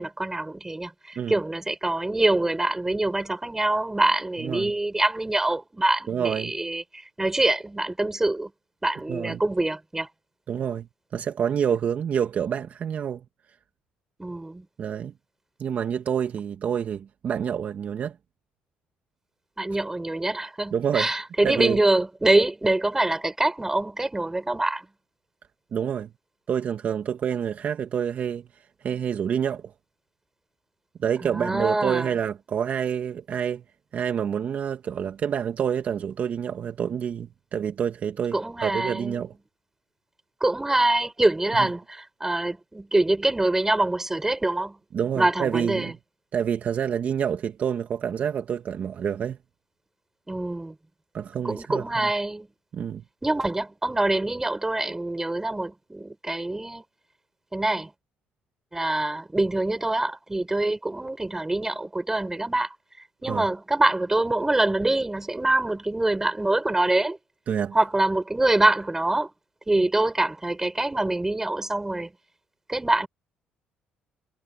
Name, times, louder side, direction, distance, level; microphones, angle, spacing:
voice 1, 0.0-8.5 8.8-10.1 14.2-14.6 19.6-24.9 31.2-32.1 38.3-39.2 40.4-44.8 45.2-45.9 50.3-50.7 51.4-52.5 53.2-56.8 57.5-57.9 58.7-62.7 63.2-67.2 67.7-69.3 69.7-72.1 72.7-73.1, right 2 dB, 15° right, 6.9 m, -25 dB
voice 2, 4.4-4.7 6.1-6.5 9.1-9.4 10.5-10.9 11.1-13.2 14.8-15.1 15.6-18.2 20.7-21.1 21.4-21.8 25.7-26.1 26.5-28.5 28.8-29.6 31.0-33.6 33.9-39.3 41.6-41.7 44.9-45.9 46.3-49.4 51.1-52.1 52.7-53.0 63.2-63.5 67.5-67.7, right 8 dB, 55° right, 1.8 m, -27 dB
supercardioid pair, 70°, 3 cm